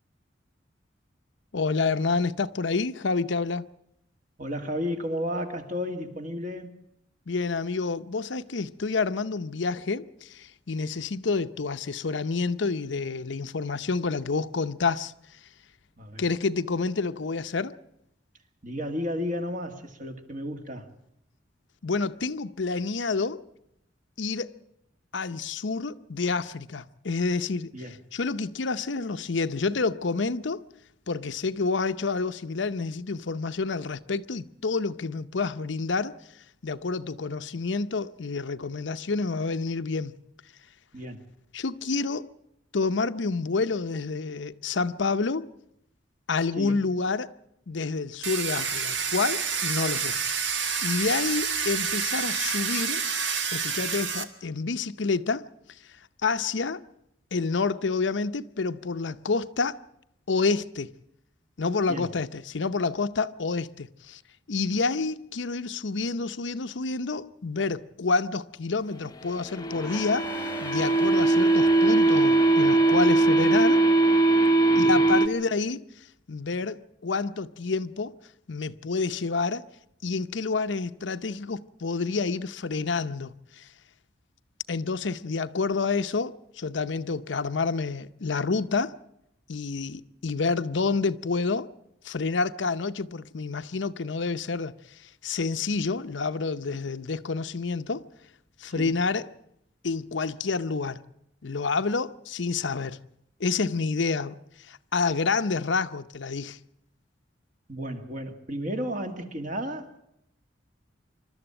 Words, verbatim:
Hola Hernán, ¿estás por ahí? Javi te habla. Hola Javi, ¿cómo va? Acá estoy disponible. Bien, amigo, vos sabés que estoy armando un viaje y necesito de tu asesoramiento y de la información con la que vos contás. A ¿Querés que ver, te comente lo que voy a hacer? diga, diga, diga nomás, eso es lo que me gusta. Bueno, tengo planeado ir al sur de África. Es decir, Bien, yo lo que quiero hacer es lo siguiente. Yo te lo comento porque sé que vos has hecho algo similar y necesito información al respecto y todo lo que me puedas brindar de acuerdo a tu conocimiento y recomendaciones me va a venir bien. bien, Yo quiero tomarme un vuelo desde San Pablo a algún sí, lugar desde el sur de África. ¿Cuál? No lo sé. Y de ahí empezar a subir, escuchate esta, en bicicleta hacia el norte, obviamente, pero por la costa oeste. No por la costa bien, este, sino por la costa oeste. Y de ahí quiero ir subiendo, subiendo, subiendo, ver cuántos kilómetros puedo hacer por día, de acuerdo a ciertos puntos en los cuales frenar, y a partir de ahí ver cuánto tiempo me puede llevar y en qué lugares estratégicos podría ir frenando. Entonces, de acuerdo a eso, yo también tengo que armarme la ruta y, y ver dónde puedo frenar cada noche, porque me imagino que no debe ser sencillo, lo abro desde el desconocimiento, sí. frenar en cualquier lugar. Lo hablo sin saber. Esa es mi idea. A grandes rasgos te la dije. Bueno, bueno, primero, antes que nada,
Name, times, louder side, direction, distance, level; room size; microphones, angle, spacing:
voice 1, 1.5-3.7 7.3-15.1 16.2-17.8 21.8-23.4 24.2-24.5 25.1-27.7 28.1-30.6 31.1-36.2 36.6-40.1 41.5-42.3 42.7-45.5 46.3-47.3 47.7-53.0 53.5-55.4 56.2-56.8 57.3-59.8 60.3-60.9 61.6-64.2 64.5-70.3 70.6-73.8 74.8-78.1 78.5-79.7 80.0-83.7 84.7-88.9 89.5-91.7 92.0-94.7 95.0-98.0 98.6-99.3 99.8-101.0 101.4-103.0 103.4-106.6, left 4 dB, 75° left, 0.7 m, -28 dB
voice 2, 4.4-6.7 16.0-16.3 18.6-20.9 27.7-28.0 40.9-41.2 46.6-46.8 61.9-62.1 74.7-75.2 98.7-99.0 107.7-110.0, equal, 45° right, 2.2 m, -33 dB
Domestic sounds home sounds, 48.2-54.2, right 6 dB, 75° right, 1.7 m, -28 dB
sound 1, 69.3-75.3, right 2 dB, 20° left, 0.8 m, -21 dB
sound 2, 69.7-74.8, right 2 dB, 5° right, 1.9 m, -42 dB
26.5 x 12.5 x 8.9 m
head